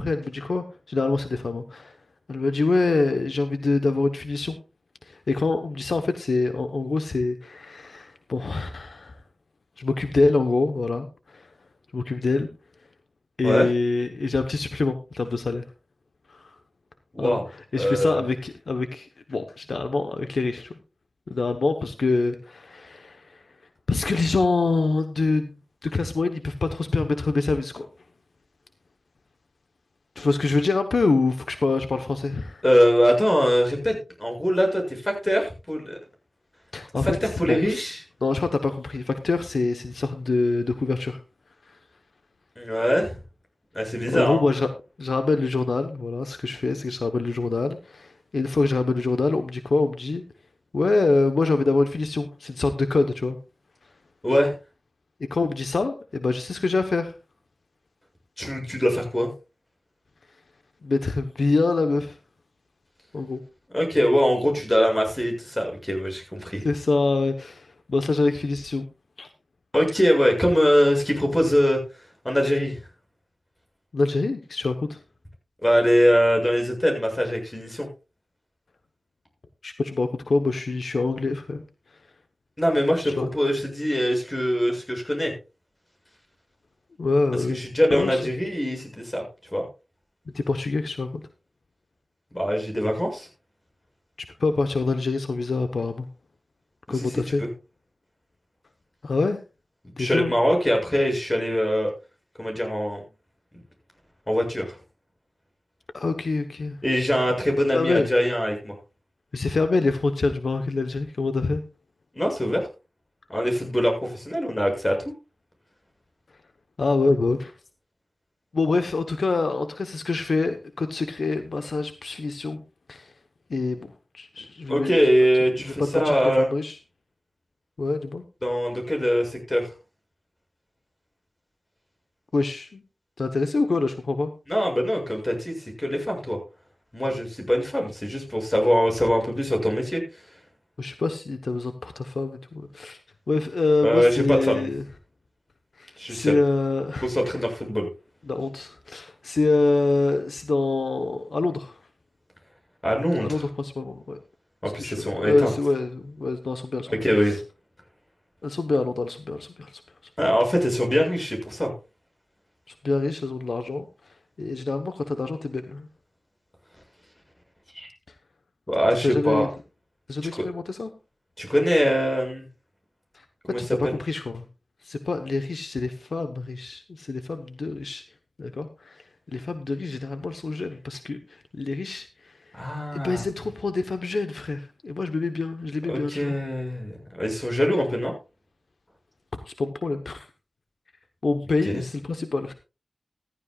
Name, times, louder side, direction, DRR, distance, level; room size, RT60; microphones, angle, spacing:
voice 1, 0.0-1.9 2.3-4.6 5.1-9.2 9.8-11.5 11.9-12.5 13.4-15.6 16.4-16.5 17.2-20.7 21.3-23.2 23.9-25.5 25.8-27.9 30.2-32.6 36.7-37.8 38.2-41.2 44.1-44.7 45.0-50.2 50.7-53.4 55.3-57.1 60.8-62.2 63.1-63.4 66.6-68.9 69.2-69.3 73.9-75.0 79.6-81.6 83.0-83.3 87.0-87.6 87.9-88.2 90.3-91.2 94.4-96.1 96.9-97.4 99.0-99.4 100.0-100.3 105.9-106.8 107.7-108.1 109.3-111.6 116.8-117.5 118.5-122.6 122.9-123.1 123.5-125.0 125.6-126.8 127.8-128.2 132.3-132.8 133.2-134.3 140.8-143.0 143.3-144.8 145.8-147.1 148.3-151.7 153.2-154.2 154.6-156.9 158.4-159.7 162.8-163.9 164.4-165.9 169.0-169.5 170.1-170.9 173.6-174.4 174.9-178.0 178.4-179.0 179.3-181.2 181.6-182.1 182.9-186.4 189.5-190.3 191.2-192.5, left 3 dB, 85° left, 7 dB, 1.1 m, -25 dB
voice 2, 17.8-18.2 32.6-36.0 37.2-38.0 42.6-43.1 43.7-44.4 54.2-54.5 58.4-59.3 63.7-66.6 69.7-71.8 72.2-72.8 75.6-77.9 82.6-85.3 87.5-89.2 89.5-89.6 92.3-93.3 96.9-97.1 97.4-97.5 100.0-101.9 102.4-103.0 104.3-104.8 106.8-108.7 112.1-112.7 113.3-115.0 124.7-126.5 128.4-129.7 134.5-136.4 136.9-140.0 143.8-144.7 146.0-146.3 147.0-147.9 152.8-153.4 154.6-155.5 156.9-157.4 160.2-161.7 167.7-167.9 168.7-169.5 170.4-170.5 171.4-172.4 173.5-173.9 182.5-183.3 185.9-188.1 191.6-191.8, equal, 25° left, 2 dB, 7.1 m, -23 dB
15.0 x 14.5 x 2.4 m, 0.30 s
wide cardioid pair, 55°, 0 cm